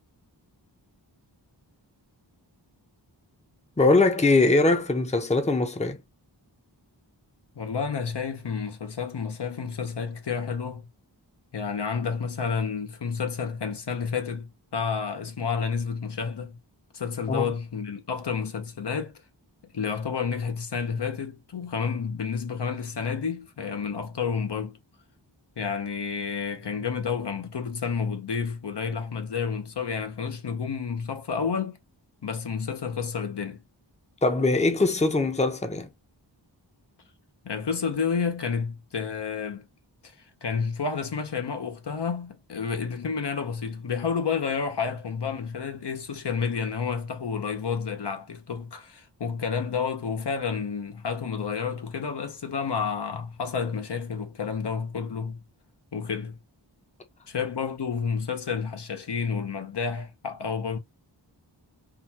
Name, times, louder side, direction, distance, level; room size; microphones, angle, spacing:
voice 1, 3.8-6.0 17.3-17.5 34.2-35.9, left 2 dB, 15° left, 0.7 m, -22 dB
voice 2, 7.6-10.9 11.5-16.6 16.9-19.2 19.7-24.8 25.6-31.8 32.2-33.6 37.4-39.7 40.0-40.1 40.4-55.4 55.9-56.4 57.3-60.8, left 6 dB, 65° left, 0.8 m, -30 dB
3.8 x 2.2 x 2.8 m
wide cardioid pair, 55°, 44 cm